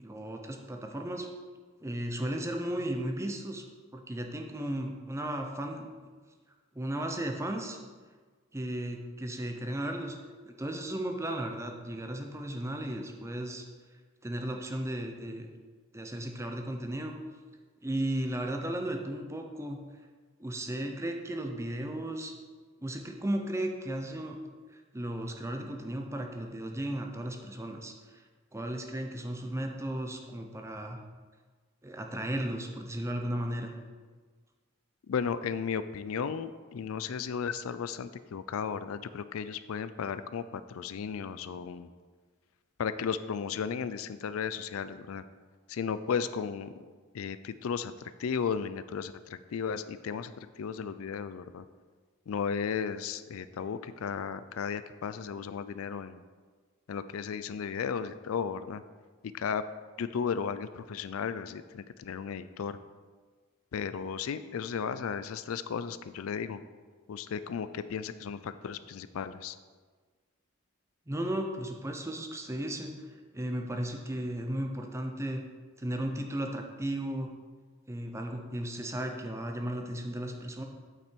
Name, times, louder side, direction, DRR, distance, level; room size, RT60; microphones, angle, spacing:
voice 1, 0.0-1.3 1.8-3.6 3.9-6.1 6.7-7.8 8.5-10.2 10.5-13.6 14.2-15.5 15.9-17.1 17.8-19.8 20.4-22.3 22.8-24.4 24.7-28.2 28.5-31.0 31.8-33.7 71.1-72.9 73.3-75.4 75.8-77.3 77.9-80.6, right 1 dB, 15° right, 3 dB, 0.7 m, -35 dB
voice 2, 35.1-41.9 42.8-45.2 45.7-46.7 47.1-51.6 52.3-56.2 56.9-58.8 59.3-59.6 60.0-62.8 63.7-66.6 67.1-69.6, left 6 dB, 75° left, 13 dB, 0.4 m, -35 dB
8.3 x 5.8 x 4.5 m, 1.5 s
head